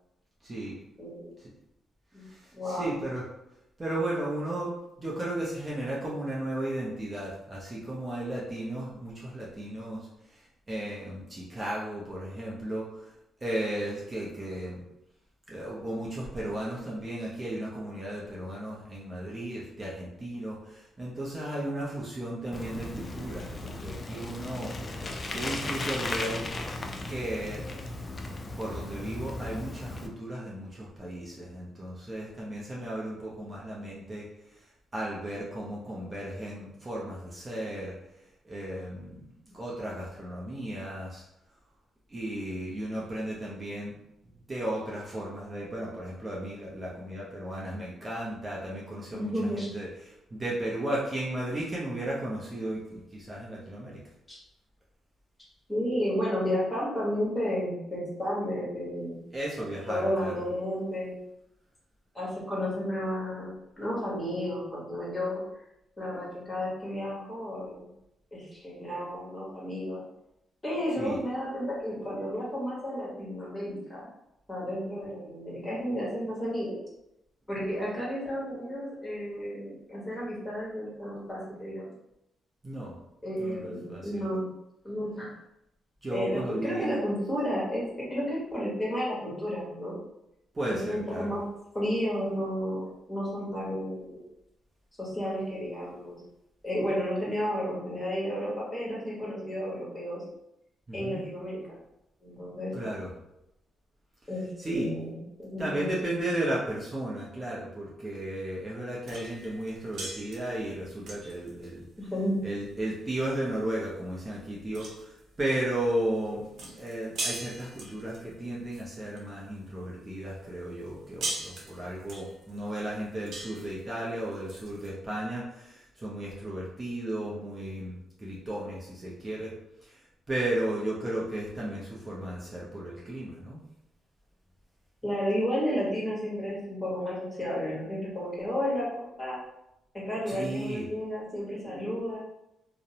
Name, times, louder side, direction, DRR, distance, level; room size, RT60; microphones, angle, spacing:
voice 1, 0.4-0.7 1.4-1.5 2.2-3.2 3.8-4.7 5.0-13.1 13.4-14.8 15.5-24.7 25.3-26.4 27.1-27.6 28.6-34.7 34.9-37.9 38.4-41.2 42.1-44.0 44.5-54.0 59.3-60.4 71.0-71.2 82.6-83.0 83.4-84.2 86.0-86.9 90.5-91.4 100.9-101.2 102.7-103.1 104.6-104.9 105.6-111.8 112.4-129.5 129.8-133.6 140.3-140.8, right 1 dB, 25° right, -5 dB, 0.5 m, -35 dB
voice 2, 1.0-1.3 2.1-2.3 2.5-3.0 49.1-49.7 54.3-54.4 55.7-59.2 59.9-61.2 62.1-65.4 66.0-67.9 68.3-70.0 70.6-74.1 74.5-76.8 77.5-81.9 83.2-84.6 84.8-85.3 86.1-87.8 88.1-90.0 90.7-91.4 91.7-94.2 95.0-96.2 96.6-100.2 100.9-101.8 102.2-102.7 104.3-105.9 112.0-112.4 135.0-139.4 139.9-142.2, equal, 15° left, -6 dB, 1.2 m, -32 dB
Bicycle, 22.5-30.1, left 2 dB, 35° left, 0.3 m, -36 dB
sound 1, 109.1-119.6 120.1-124.9, right 2 dB, 70° right, 0.6 m, -41 dB
2.5 x 2.0 x 2.7 m, 0.85 s
cardioid pair, 95°, 0 cm